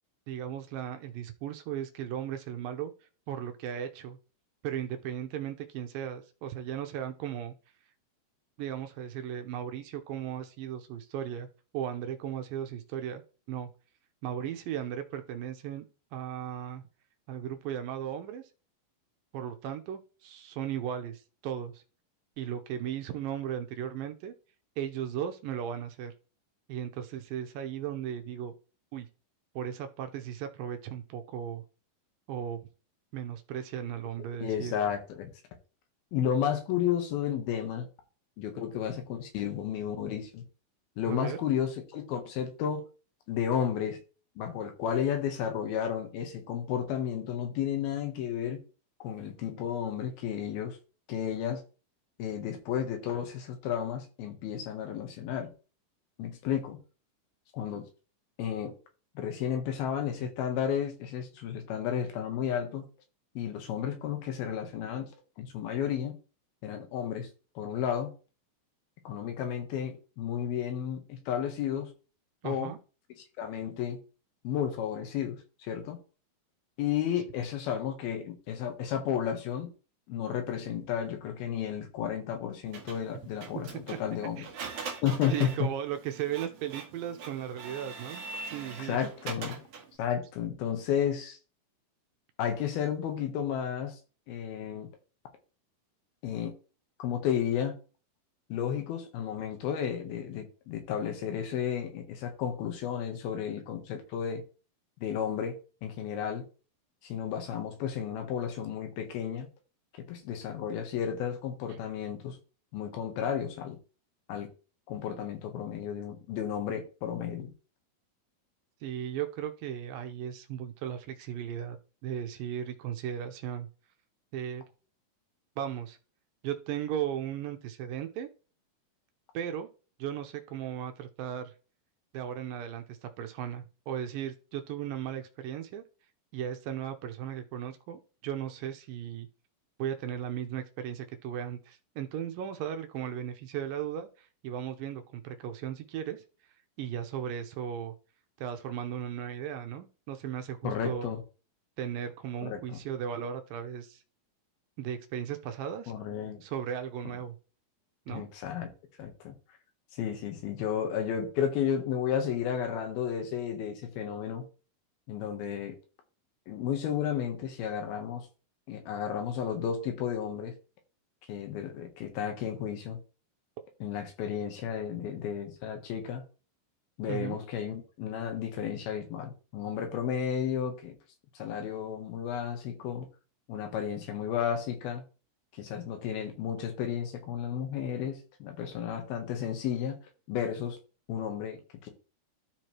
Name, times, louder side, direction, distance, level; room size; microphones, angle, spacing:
voice 1, 0.3-2.9 3.3-4.2 4.6-7.6 8.6-11.5 11.7-13.2 13.5-13.7 14.2-16.8 17.3-18.4 19.3-21.8 22.4-24.3 24.8-26.1 26.7-28.5 28.9-29.1 29.6-31.6 32.3-32.6 33.1-34.7 41.1-41.4 72.4-72.8 84.4-84.5 85.3-89.0 118.8-123.7 124.3-124.6 125.6-126.0 126.4-128.3 129.3-129.7 130.0-131.5 132.1-135.8 136.3-139.3 139.8-146.2 146.8-147.9 148.4-151.1 151.8-154.0 154.8-155.9 156.4-157.4 158.1-158.2 177.1-177.4, right 10 dB, 80° right, 2.4 m, -36 dB
voice 2, 34.4-35.3 36.1-37.9 38.4-40.4 41.0-42.9 43.3-44.0 44.4-48.6 49.0-50.8 51.1-51.6 52.2-55.5 56.2-56.8 57.5-57.9 58.4-58.8 59.1-62.9 63.4-65.1 65.4-66.2 66.6-67.3 67.6-68.1 69.0-71.9 72.4-72.7 73.4-74.0 74.4-76.0 76.8-79.7 80.1-84.5 85.0-85.5 88.8-89.6 90.0-91.4 92.4-94.0 94.3-94.9 96.2-96.5 97.0-97.8 98.5-104.4 105.0-106.4 107.0-109.5 110.0-112.4 112.7-113.8 114.3-114.5 114.9-117.5 150.6-151.2 152.4-152.8 155.9-156.4 158.1-158.7 159.0-159.3 159.9-164.4 165.1-165.8 166.5-168.3 168.7-170.5 171.3-173.0 173.8-176.2 177.0-181.0 181.4-183.1 183.5-185.0 185.5-190.0 190.3-190.8 191.1-191.6, left 9 dB, 80° left, 3.2 m, -32 dB
Printer, 82.7-90.0, right 5 dB, 55° right, 1.8 m, -42 dB
13.0 x 4.5 x 3.2 m
omnidirectional pair, 4.3 m